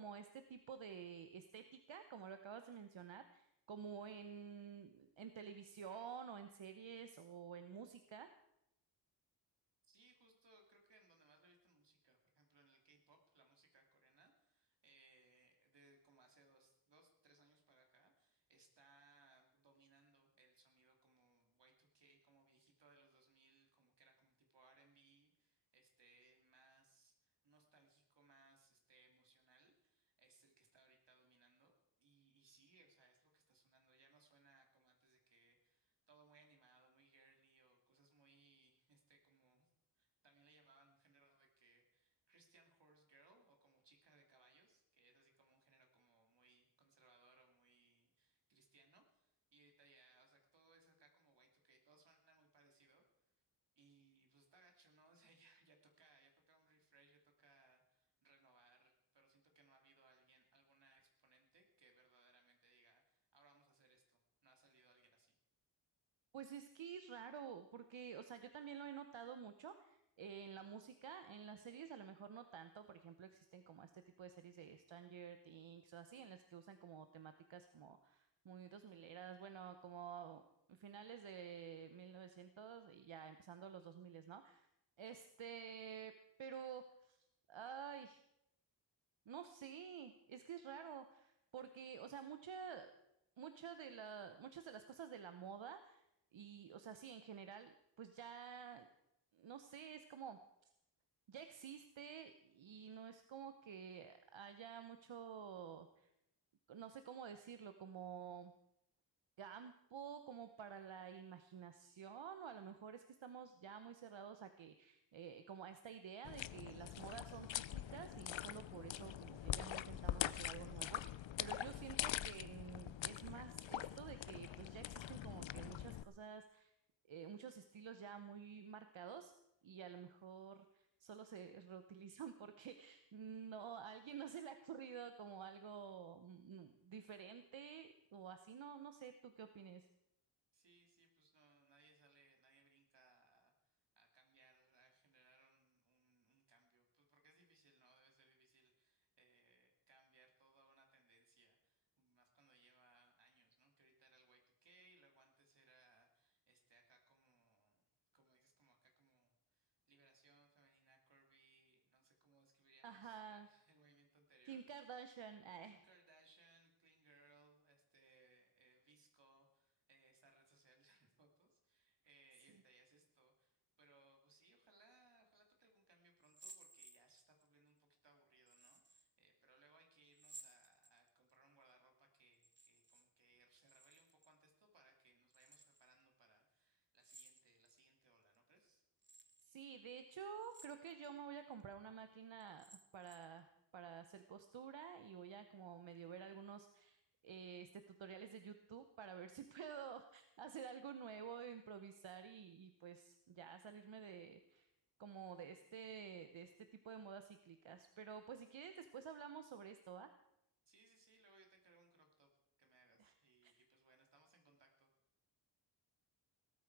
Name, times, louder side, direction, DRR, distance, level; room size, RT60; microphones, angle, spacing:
voice 1, 0.0-8.3 66.3-80.4 80.7-84.7 85.0-86.1 86.4-87.2 87.5-88.2 89.3-92.9 93.4-96.0 96.3-98.9 99.3-100.7 101.3-106.1 106.7-108.5 109.4-126.7 127.1-129.3 129.6-139.9 162.8-163.5 164.5-165.8 189.4-192.7 192.9-193.5 193.7-204.7 205.0-210.1 213.0-213.1 213.4-213.5, right 8 dB, 90° right, 9 dB, 1.0 m, -51 dB
voice 2, 9.8-53.0 53.8-65.4 140.5-157.8 158.1-164.6 165.6-188.8 210.7-212.3 212.6-214.9, right 3 dB, 65° right, 4 dB, 2.9 m, -71 dB
sound 1, 116.2-126.0, left 11 dB, 80° left, 0.6 m, -44 dB
sound 2, 176.2-177.5 178.5-179.1 180.1-181.3 182.3-183.1 183.3-184.3 185.3-185.9 187.0-187.8 188.3-188.4 189.0-189.5 190.4-191.1 191.6-191.7 192.4-193.4, right 3 dB, 25° right, 1.2 m, -60 dB
17.5 x 13.5 x 4.8 m, 0.80 s
wide cardioid pair, 115°, 44 cm